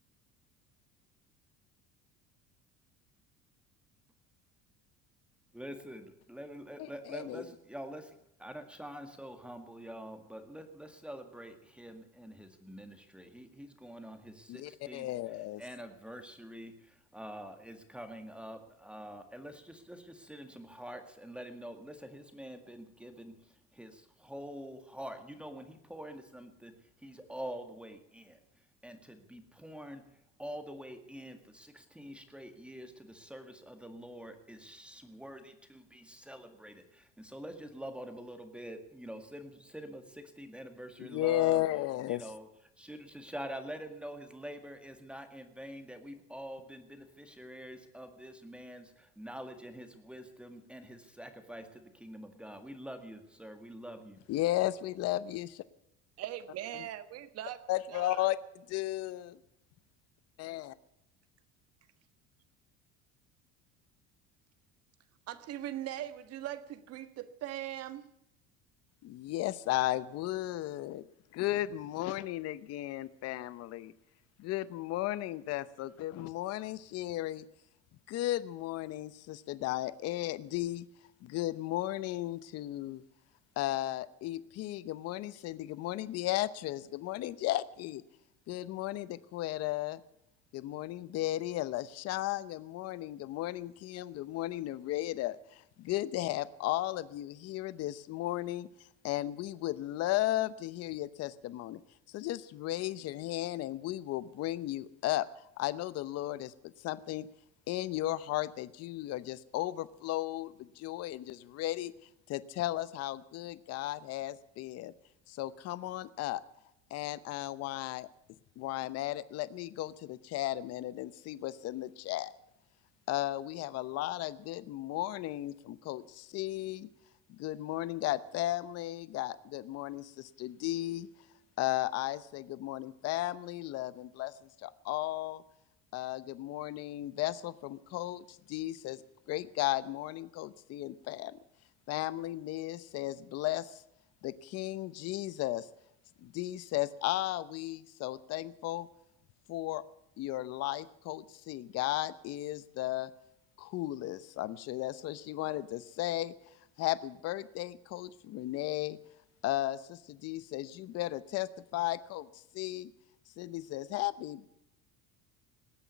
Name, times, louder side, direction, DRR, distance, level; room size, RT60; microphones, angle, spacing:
voice 1, 5.5-8.1 8.4-15.1 15.6-28.4 28.8-30.0 30.4-41.6 42.1-42.5 42.8-54.3, equal, 5° right, 7 dB, 1.9 m, -46 dB
voice 2, 6.8-7.5 14.5-15.6 41.0-42.2 54.3-55.6 56.7-56.8 57.7-58.4 58.7-59.4 60.4-60.7 69.0-71.0 71.3-73.9 74.4-77.4 78.1-80.8 81.2-83.0 83.6-88.0 88.5-90.0 90.5-98.7 99.0-101.8 102.1-105.3 105.6-107.3 107.7-111.9 112.3-114.9 115.3-116.4 116.9-118.1 118.6-122.3 123.1-126.9 127.3-131.1 131.6-134.3 134.6-135.4 135.9-139.0 139.3-141.4 141.9-143.8 144.2-145.7 146.2-148.9 149.5-149.8 150.2-153.1 153.6-156.3 156.8-159.0 159.4-162.3 162.5-162.9 163.4-164.5, left 15 dB, 55° left, 16 dB, 0.8 m, -35 dB
voice 3, 56.2-57.6 57.9-58.3 65.3-68.1, right 12 dB, 55° right, 11 dB, 1.6 m, -40 dB
20.0 x 8.6 x 8.2 m, 0.81 s
cardioid pair, 130°, 29 cm